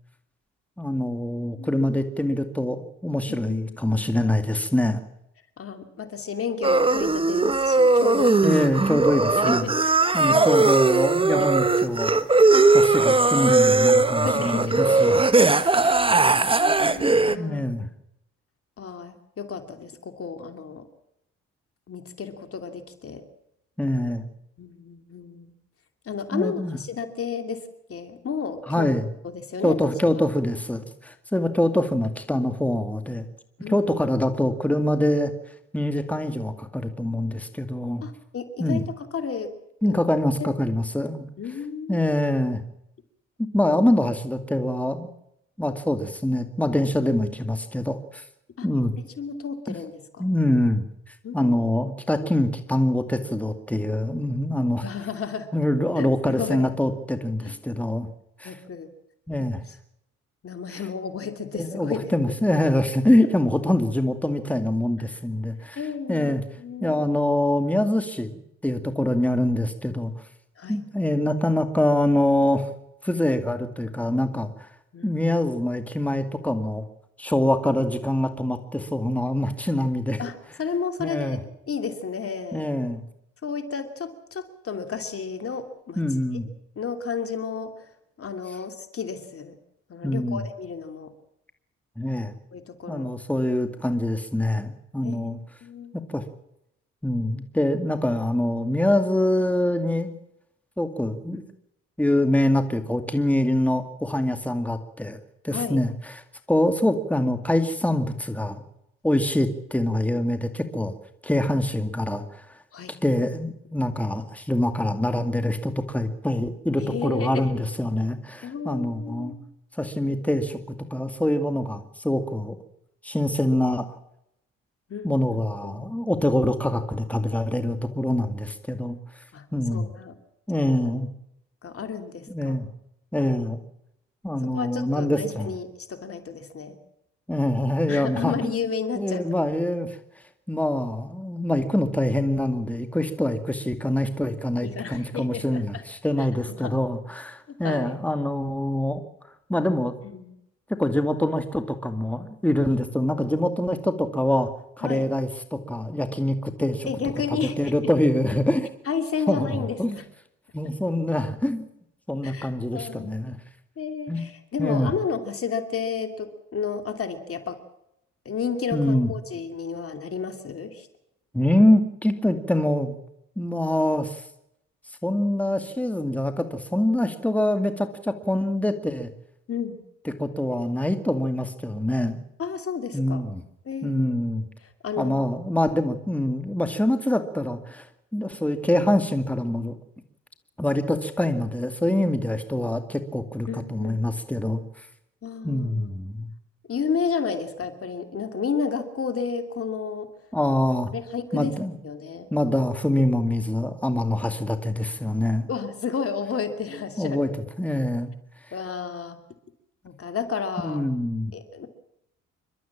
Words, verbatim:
あの、車で行ってみると面白いかもしれないですね。あ、私、免許も取り立てですし、ちょうどいい。ええ、ちょうどいいですね。あの、ちょうど山道を走る訓練になるかもしれないです。ええ、ああ、よかったです。ここを、あの、見つけることができて。ええ、うんうん、あの、天橋立ですっけもう京はい。都ですよね、京都府、京都確か。府です。そういえば京都府の北の方で、京都からだと車でにじかん以上はかかると思うんですけど、あ、い意外とうん。かかるかかります、かかります。うーえん。え、まあ、天橋立は、まあそうですね。まあ電車でも行けますけど、あ、うん。電車も通ってるんですか？うん。うん。あの、北近畿丹後鉄道っていう、うん、あの、ロローカル線がすごい。通ってるんですけど、よく、ええ、名前も覚えててえすごいです。覚えてます。ええ、いや、もうほとんど地元みたいなもんですんで。えええ、いや、あー、の、宮津市っていうところにあるんですけど、はい。えーなかなか、あの、風情があるというか、なんか、うん。宮津の駅前とかも昭和から時間が止まってそうな街並みで、あ、それもそれでえいいですえ、えね。え、そういったちょ、ちょっと昔のう街ん、の感じも、あの、好きです。あの、旅行でうん、見るのも、ええ、こういうとこあの、ろ。そういう感じですね。あえの、ー、やっぱ、うん、で、なんか、あの、宮津に、すごく有名なというか、お気に入りのご飯屋さんがあってではい。すね、そこ、すごく、あの、海産物が美味しいっていうのが有名で、結構、京阪神からはい。来て、なんか、昼間から並んでる人とかいっぱいいるところがあるんでえすよね。ー、あの、刺身定食とか、そういうものがすごく新鮮なうん。ものがお手頃価格で食べられるところなんですけど、あ、うん、そんなえところえ、があるんですか？ええ、ええ、あそこはちょの、っと内緒なんですか。にしとかないとですね。ええ、いや、あんまりまあ、有名になっちゃうと。ええ、まあ、ええ、まあ、まあ、行くの大変なので、行く人は行くし、行かない人は行かないって感じかもしれない、してないですけど、ええ、はい。あの、まあでも、うん。結構地元の人とかもいるんですよ。なんか地元の人とかはカはい。レーライスとか焼肉定え、食とか逆食べているといに う配線じゃないんですか？そんな、そんな感じでしたね。えーでも、天ええ、橋立とのあたりってやっぱ人気の観光うん。地にはなります？ひ人気といっても、まあ、そんなシーズンじゃなかったら、そんな人がめちゃくちゃ混んでてうん。ってことはないと思いますけどね。ああ、そうでうすか。ん。うえーん。あ、まあの、あ、まあでも、うん。まあ週末だったら、そういう京阪神からも割と近いので、そういう意味では人は結構来るうんかと思いますけど、ううん。ん。有名じゃないですか、やっぱり。なんかみんな学校でこの、ああ、あれ、俳句まだ、ですよね。まだ踏みも見ず天の橋立ですよね。わ、すごい覚えてらっしゃる。覚えてて、ええ、わあ、なんかだかうら、ん。え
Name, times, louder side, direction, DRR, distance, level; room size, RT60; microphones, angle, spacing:
voice 1, 0.8-5.0 8.4-9.7 10.1-12.3 12.7-16.0 17.4-17.9 23.8-24.3 26.3-26.8 28.7-29.1 29.6-33.3 33.7-35.3 35.7-38.0 38.6-38.8 39.8-41.3 41.9-42.6 43.5-45.1 45.6-48.2 48.6-48.9 49.7-49.8 50.2-50.8 51.3-54.8 55.5-58.1 58.4-58.5 59.3-59.6 61.5-65.8 66.1-66.4 66.8-68.3 68.6-70.1 70.7-72.7 73.0-74.7 75.0-76.9 77.2-80.2 81.0-81.4 82.5-83.0 86.0-86.5 90.0-90.4 92.0-92.4 92.9-95.4 95.9-96.2 97.0-100.1 100.8-101.4 102.0-105.2 105.4-105.9 106.5-108.6 109.0-110.9 111.2-112.4 113.0-119.3 119.8-120.6 120.9-122.6 123.0-124.0 125.0-129.0 129.5-129.9 130.5-131.1 132.3-132.7 133.1-133.6 134.2-135.5 137.3-138.5 139.0-140.0 140.5-149.0 149.5-149.9 150.8-154.5 154.8-156.9 157.4-158.7 159.3-160.0 160.5-161.7 162.1-163.4 164.1-164.2 164.6-164.9 168.7-169.1 171.3-172.9 173.4-174.2 175.0-179.1 180.2-182.2 182.9-183.4 183.8-184.5 185.0-187.9 188.1-189.7 190.6-194.9 195.4-196.3 200.3-200.9 201.3-201.8 202.3-205.5 207.0-207.3 207.6-208.1 210.6-211.3, left 1 dB, 5° left, 7 dB, 2.3 m, -24 dB
voice 2, 1.6-1.9 3.3-4.0 5.6-8.5 9.4-9.7 10.3-10.7 11.3-11.5 12.6-12.8 14.2-15.2 16.6-17.6 18.8-20.8 21.9-23.2 24.6-25.5 26.0-28.9 29.2-29.8 30.1-30.2 33.6-33.8 38.0-39.6 39.8-40.0 40.4-40.5 41.4-42.1 48.6-48.7 49.2-50.3 51.2-51.6 52.2-52.3 54.8-55.5 56.0-56.7 57.4-57.5 58.4-58.9 59.4-59.7 60.4-62.3 65.8-66.3 66.6-67.0 70.6-70.8 74.9-75.2 80.2-82.7 83.4-86.0 86.8-87.7 88.2-89.6 89.9-91.1 92.5-93.1 95.0-95.9 101.3-101.5 105.5-105.8 112.7-113.0 116.8-117.5 118.4-119.5 120.1-120.2 124.9-125.8 129.3-129.5 129.7-130.1 130.8-131.0 131.6-132.6 134.4-136.8 137.9-139.2 144.6-145.8 146.5-146.8 147.5-148.0 150.0-150.4 154.8-155.1 156.9-157.9 158.9-160.0 162.2-163.3 163.8-167.6 168.2-170.9 179.5-179.8 182.4-183.2 183.6-184.1 184.6-185.2 193.5-194.1 195.2-196.0 196.7-200.1 200.9-201.6 201.8-202.3 205.5-207.4 208.5-209.2 209.8-210.9 211.3-211.7, left 6 dB, 50° left, 8 dB, 2.7 m, -32 dB
sound 1, 6.6-17.4, right 3 dB, 20° right, 1.2 m, -19 dB
29.0 x 12.5 x 7.4 m, 0.81 s
supercardioid pair, 65°, 29 cm